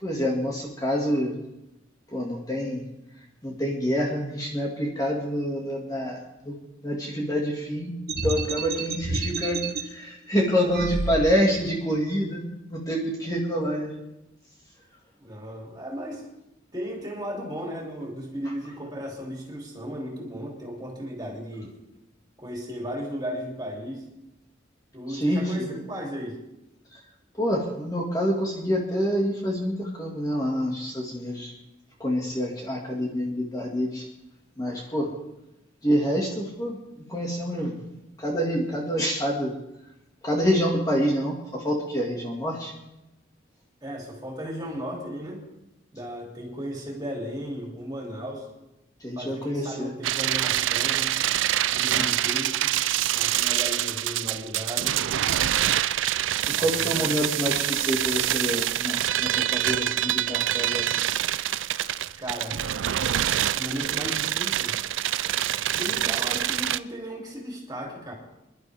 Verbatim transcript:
Pois é, no nosso caso, pô, não tem, não tem guerra, a gente não é aplicado no- no- na, no- na atividade fim, então acaba que a gente fica reclamando de palestra, de corrida, não tem muito o que reclamar, né? Não, é, mas tem, tem um lado bom, né, do- dos pedidos de cooperação de instrução, é muito bom ter a oportunidade de conhecer vários lugares do país. Tu, tu já Sim, conheceu sim. quais aí? Pô, no meu caso eu consegui até ir fazer um intercâmbio, né, lá nos Estados Unidos, conhecer a, a academia militar deles. Mas, pô, de resto, pô, conhecemos cada, re- cada estado, cada região do país, né, não? Só falta o quê? A região norte? É, só falta a região norte aí, né? Da, tem que conhecer Belém, o Manaus, Que a gente vai fazer, quem sabe, um conhecer. tempo aí na Penha, em Recife, uma caminhadazinha de madrugada. E qual que foi o momento mais difícil para você na, nessa carreira militar até agora? Cara, o momento mais difícil, militar eu acho que não tem nenhum que se destaque, cara.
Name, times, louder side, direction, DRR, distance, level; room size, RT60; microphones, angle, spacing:
voice 1, 0.0-1.3 2.1-2.8 3.4-6.5 6.8-12.4 12.7-13.9 25.1-25.5 26.9-27.0 27.4-31.5 32.0-34.1 34.6-35.1 35.8-36.8 37.1-37.8 38.2-39.5 40.2-42.7 49.0-49.9 51.8-52.1 56.6-60.8, equal, 20° left, -2 dB, 2.0 m, -27 dB
sound 1, 8.1-9.8 10.7-11.6, right 3 dB, 55° right, 1.2 m, -30 dB
voice 2, 15.2-16.2 16.7-21.8 22.4-24.0 24.9-26.4 43.8-45.4 45.9-48.5 49.2-51.1 51.7-52.7 53.1-55.0 56.6-57.2 62.2-62.6 63.5-64.7 65.8-68.1, equal, 20° right, -1 dB, 3.1 m, -35 dB
sound 2, 50.0-66.8, right 12 dB, 85° right, 0.4 m, -26 dB
26.0 x 11.5 x 3.5 m, 0.92 s
head